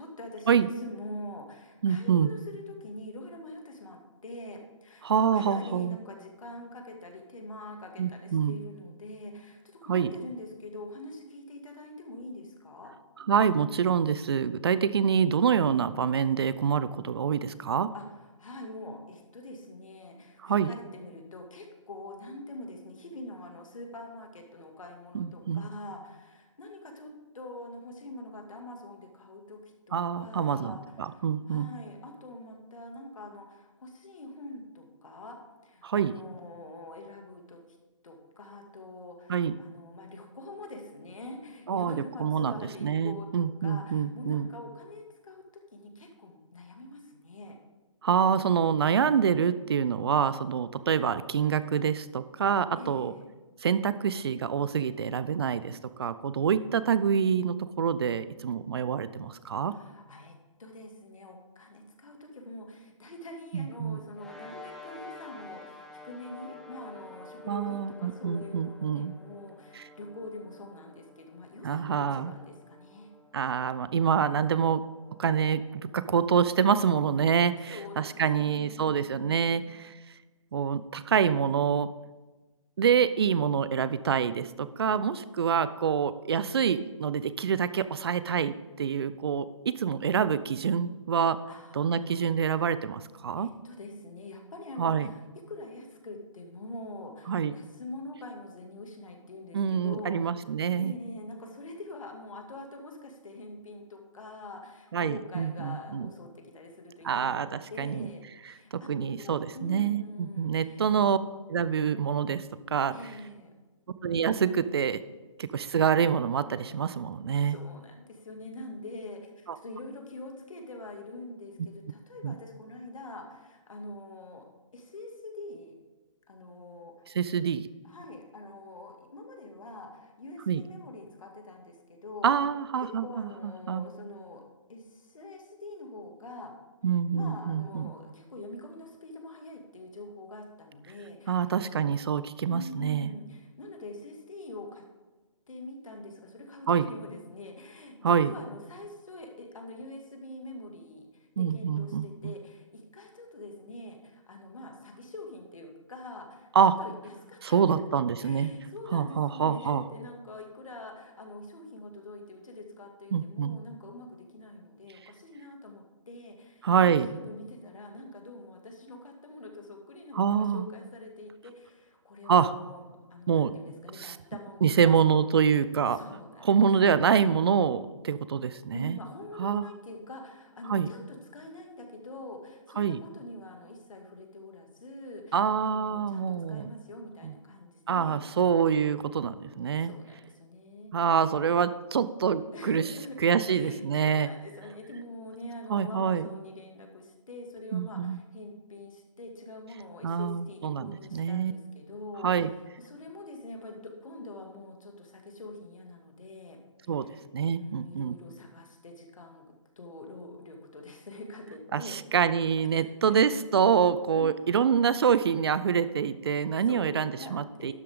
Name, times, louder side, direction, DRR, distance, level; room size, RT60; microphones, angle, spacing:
voice 1, 0.0-13.0 17.9-37.6 38.0-47.6 52.8-53.3 59.6-73.1 77.7-79.7 91.5-92.3 93.4-100.3 100.7-110.8 112.9-113.6 117.5-124.5 124.7-125.8 126.3-127.1 127.8-132.3 132.8-134.4 134.7-136.5 137.1-141.5 141.8-142.0 142.5-144.9 145.5-156.5 156.8-157.8 158.2-174.9 175.9-176.7 178.7-188.2 189.8-191.1 192.5-193.2 193.5-202.5 202.8-206.6 206.8-207.2 207.5-212.0 212.7-213.3 214.1-214.4 216.7-217.7, left 2 dB, 75° left, 3 dB, 2.2 m, -44 dB
voice 2, 1.8-2.3 5.0-6.0 8.0-8.6 9.9-10.1 13.3-17.9 20.4-20.7 25.1-25.7 29.9-31.7 35.8-36.1 39.3-39.6 41.7-42.5 42.8-44.5 48.0-53.1 53.6-59.7 63.5-64.0 67.5-69.1 69.8-69.9 71.6-72.3 73.3-74.8 75.2-79.9 80.5-81.9 82.8-91.4 91.7-93.5 94.8-95.1 97.3-97.5 99.5-100.9 104.9-106.1 107.0-108.1 108.4-111.2 111.5-112.9 114.0-115.0 115.4-117.6 122.2-122.4 127.2-127.7 130.5-130.6 132.2-133.8 136.8-137.9 141.3-143.1 146.7-146.9 148.0-148.3 151.4-152.3 156.6-156.7 157.4-158.5 158.9-159.8 163.1-163.6 166.6-167.1 170.1-170.7 172.3-172.5 173.3-173.5 174.0-174.2 174.6-176.0 176.4-179.0 179.4-179.7 180.7-180.9 182.8-183.0 185.3-186.7 187.2-187.3 187.9-189.9 190.9-192.8 193.2-194.3 195.7-196.3 197.7-198.2 200.0-201.5 202.2-202.5 206.9-207.1 207.3-208.2 211.7-217.7, right 7 dB, 50° right, 15 dB, 0.5 m, -26 dB
sound 1, 64.1-76.9, left 2 dB, ahead, 0.6 m, -50 dB
12.0 x 8.4 x 3.7 m, 1.2 s
hypercardioid pair, 155°, 17 cm